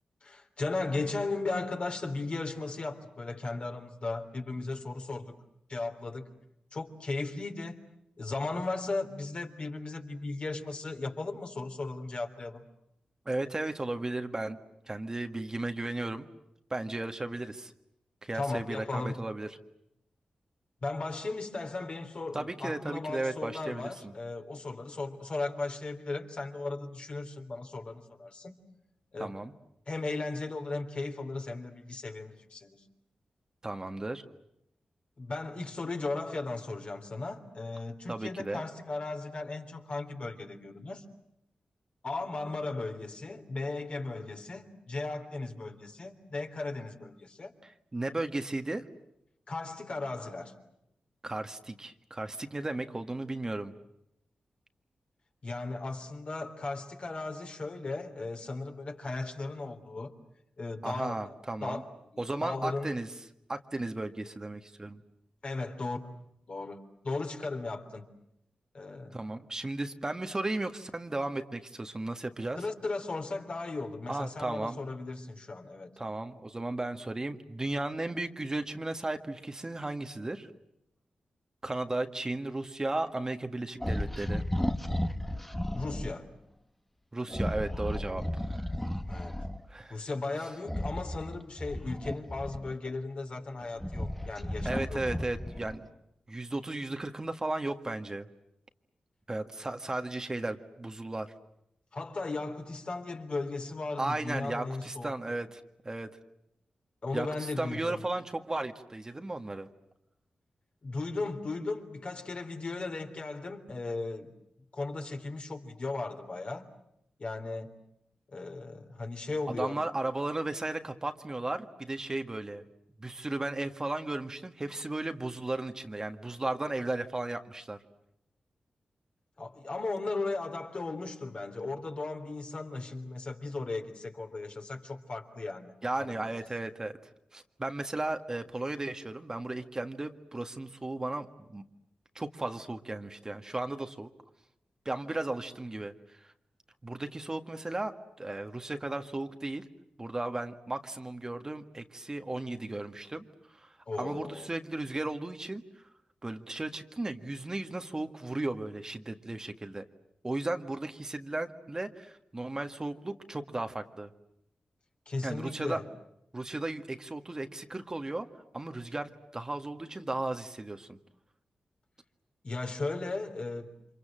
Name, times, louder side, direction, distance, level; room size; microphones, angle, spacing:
voice 1, 0.2-5.3 5.7-6.3 6.7-7.8 8.2-12.6 18.3-19.2 20.8-28.6 29.1-29.3 29.9-32.8 35.2-41.0 42.0-47.5 49.5-50.6 55.4-60.2 60.6-61.2 61.6-62.9 65.4-66.0 66.5-66.8 67.0-68.1 68.7-69.2 72.6-75.9 85.7-86.3 89.1-89.4 89.9-95.0 101.9-105.4 107.0-108.0 110.8-114.3 114.7-116.7 117.2-117.7 118.3-119.8 129.4-136.1 153.9-154.5 165.1-165.9 172.4-173.7, left 3 dB, 50° left, 3.6 m, -36 dB
voice 2, 13.3-14.6 14.9-16.3 16.7-17.7 18.2-19.5 22.3-24.1 29.2-29.5 33.6-34.2 38.1-38.6 47.6-48.8 51.2-53.7 60.8-61.8 62.2-63.1 63.5-65.0 69.1-72.6 74.1-74.8 76.0-80.5 81.6-84.4 87.1-88.7 89.2-90.0 94.6-95.9 96.3-98.3 99.3-101.3 104.0-106.1 107.1-109.7 119.6-122.6 123.0-127.8 135.8-136.9 137.3-141.6 142.2-144.1 144.9-146.3 146.8-149.7 150.0-155.6 156.2-159.9 160.2-164.1 165.2-165.8 166.3-168.3 168.5-171.0, right 2 dB, 25° right, 1.8 m, -35 dB
sound 1, 83.8-86.1 87.3-89.6 90.6-92.9 93.5-95.9, left 1 dB, 10° left, 1.5 m, -34 dB
30.0 x 26.5 x 7.6 m
wide cardioid pair, 85°, 3 cm